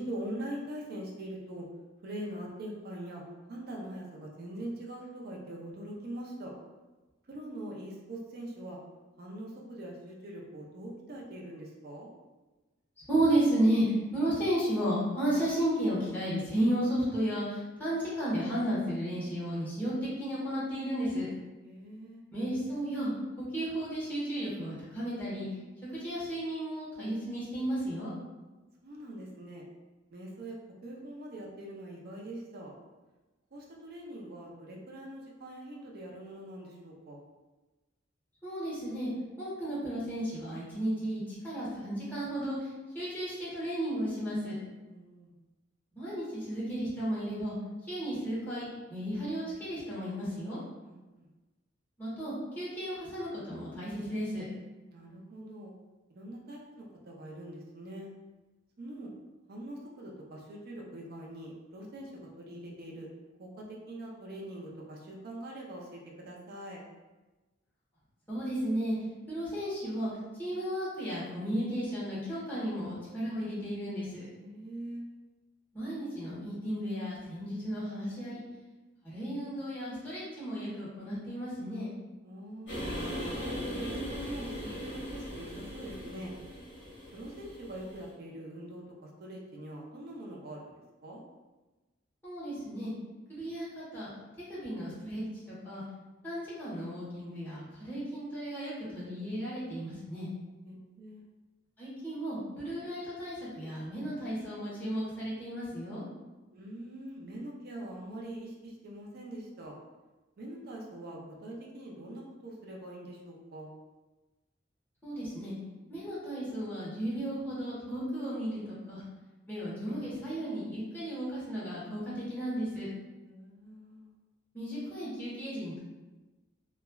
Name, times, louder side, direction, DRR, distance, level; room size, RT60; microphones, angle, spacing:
voice 1, 0.0-1.7 2.0-3.2 3.5-6.5 7.3-8.8 9.2-12.1 21.6-22.2 28.8-29.6 30.1-30.6 30.8-32.7 33.5-37.2 44.8-45.3 50.8-51.3 54.9-55.7 56.1-58.1 58.8-59.1 59.5-62.1 62.4-63.1 63.4-66.8 74.4-75.0 82.2-86.3 87.1-91.2 100.6-101.2 106.5-109.8 110.4-113.7 123.2-124.1, right 1 dB, 55° right, -2 dB, 0.5 m, -43 dB
voice 2, 13.1-21.3 22.3-23.1 23.5-25.5 25.9-28.1 38.4-39.1 39.4-42.7 42.9-44.6 45.9-47.5 47.9-50.6 52.0-54.4 68.3-68.9 69.3-70.1 70.4-74.3 75.7-78.4 79.0-81.9 92.2-92.9 93.3-94.1 94.5-95.8 96.2-100.3 101.8-106.0 115.0-115.5 115.9-119.0 119.5-122.9 124.5-125.8, right 1 dB, 10° left, -10 dB, 1.1 m, -33 dB
sound 1, 82.7-88.1, equal, 65° left, 1.0 m, -39 dB
3.0 x 2.4 x 2.2 m, 1.2 s
head